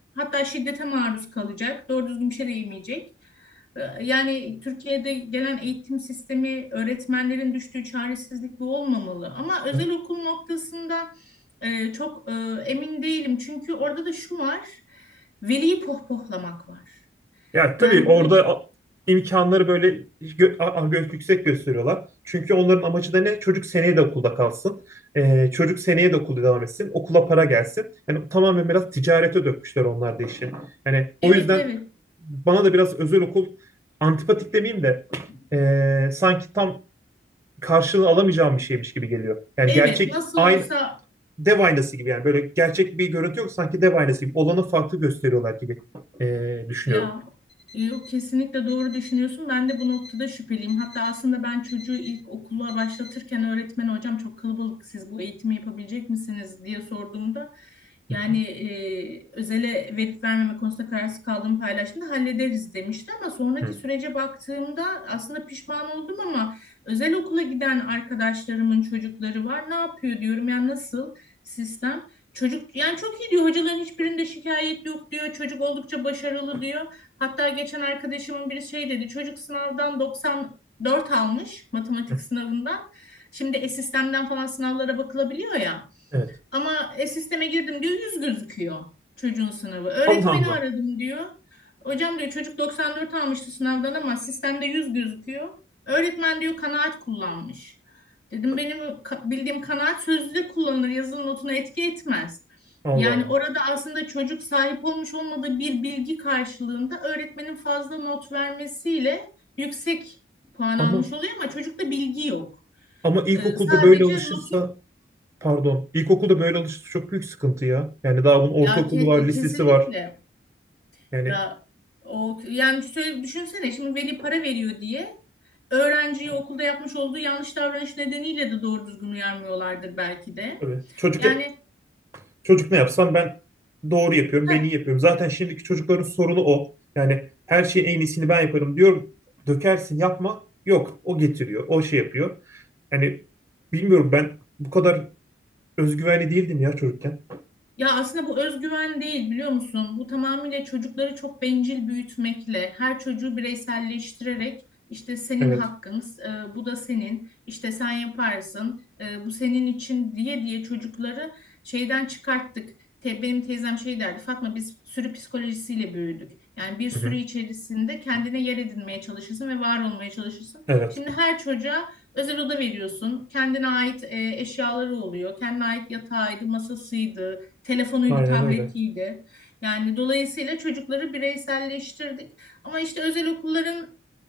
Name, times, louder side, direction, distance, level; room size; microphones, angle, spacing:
voice 1, 0.1-3.0 3.4-11.1 11.6-15.1 15.4-16.9 17.8-18.4 31.2-31.8 39.7-40.9 46.8-47.2 47.7-57.7 58.1-71.1 71.5-72.0 72.3-80.5 80.8-85.8 86.5-88.8 89.2-91.3 91.8-95.5 95.9-97.7 98.3-102.4 102.9-109.3 109.6-110.1 110.5-112.5 113.3-114.6 118.6-120.1 121.3-121.6 122.0-125.1 125.7-130.6 130.9-131.5 134.5-134.6 147.8-154.5 154.9-162.7 163.0-166.3 166.6-170.6 170.9-183.9, left 3 dB, 70° left, 6.7 m, -27 dB
voice 2, 17.5-18.6 19.1-31.6 32.2-33.5 34.0-36.8 37.6-40.1 40.4-40.7 41.4-45.8 46.2-47.1 63.6-63.7 86.1-86.3 90.1-90.6 102.8-103.2 110.8-111.0 113.0-114.7 115.4-119.9 121.1-121.3 130.6-131.3 132.4-133.3 133.8-136.7 137.0-139.1 139.5-140.4 140.7-142.6 142.9-143.2 143.7-145.1 145.8-147.4 155.4-155.6 167.0-167.1 170.7-171.0 178.1-178.7, right 1 dB, 15° right, 0.7 m, -20 dB
Alarm, 47.5-48.2 48.7-49.2 49.7-50.2 50.7-51.2 51.7-52.2 52.7-53.2, left 3 dB, 20° left, 6.8 m, -44 dB
20.0 x 12.0 x 2.6 m
head